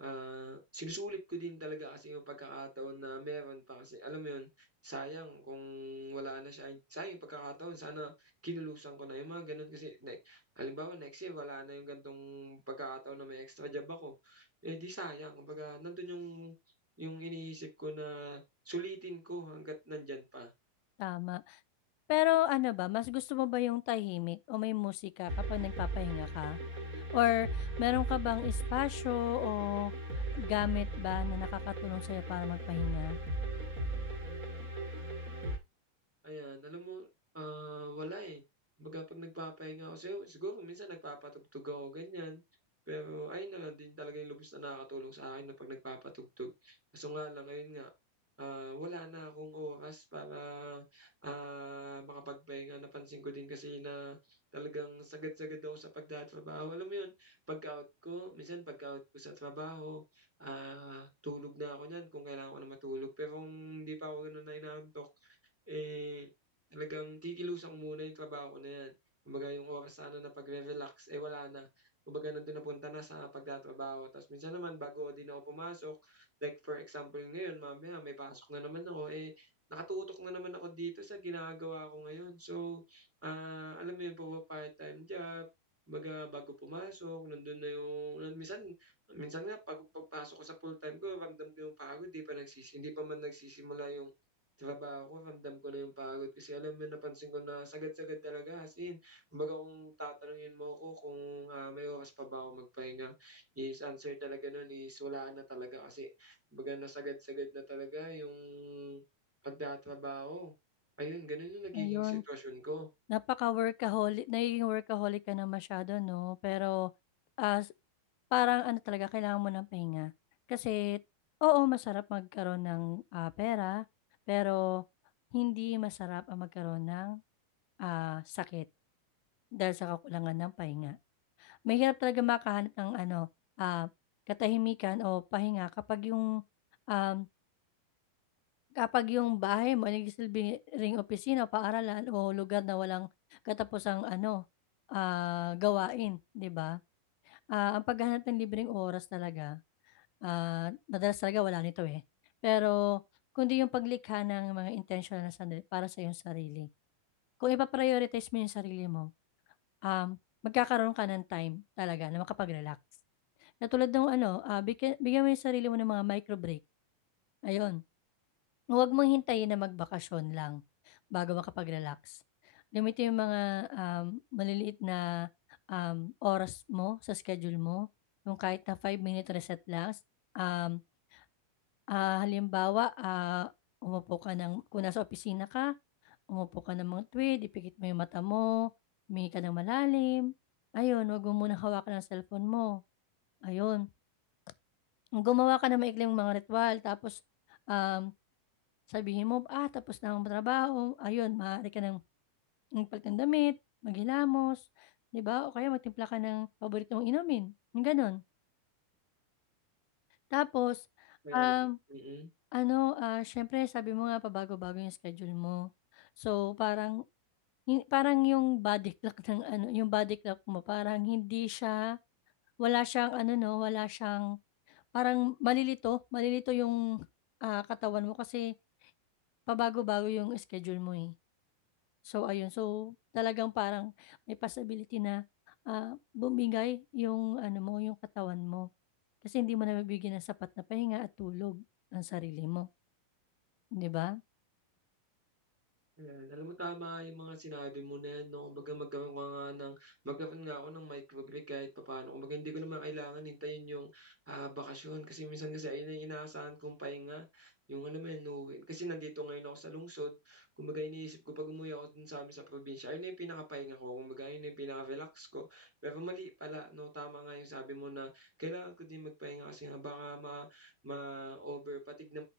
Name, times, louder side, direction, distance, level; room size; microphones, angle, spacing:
voice 1, 0.0-16.5 17.0-20.5 36.2-37.1 37.3-38.4 38.8-42.4 42.9-47.9 48.4-65.4 65.7-66.3 66.7-68.9 69.2-71.7 72.1-85.5 85.9-94.1 94.6-109.0 109.4-110.5 111.0-112.9 211.2-212.3 246.0-272.2, right 1 dB, 5° right, 1.0 m, -43 dB
voice 2, 21.0-21.6 22.1-26.6 27.1-29.9 30.3-33.2 111.7-112.2 113.1-116.9 117.4-117.7 118.3-120.1 120.5-121.0 121.4-123.9 124.3-124.8 125.3-127.2 127.8-128.7 129.5-131.0 131.4-133.3 133.6-133.9 134.3-136.4 136.9-137.3 138.8-143.1 143.5-144.4 144.9-146.8 147.5-149.6 150.2-152.0 152.4-153.0 153.4-156.7 157.4-159.1 159.8-160.2 160.4-162.8 163.6-166.6 167.4-167.8 168.7-170.6 171.1-172.0 172.7-175.3 175.7-177.9 178.3-180.0 180.4-180.8 181.9-183.5 183.8-185.8 186.3-188.7 189.1-190.3 190.7-192.8 193.4-193.9 195.1-197.2 197.7-198.1 198.9-202.0 202.7-203.6 203.8-204.6 205.1-208.2 210.3-210.8 211.3-211.8 212.5-215.7 216.2-217.0 217.7-222.0 222.6-224.4 224.9-227.1 227.4-228.5 229.5-231.1 232.1-235.2 235.7-238.7 239.2-240.3 240.7-241.6 241.9-242.7 243.7-244.2, left 18 dB, 85° left, 2.4 m, -32 dB
sound 1, 25.3-35.6, right 1 dB, 25° right, 2.5 m, -37 dB
8.6 x 4.0 x 5.2 m
omnidirectional pair, 4.2 m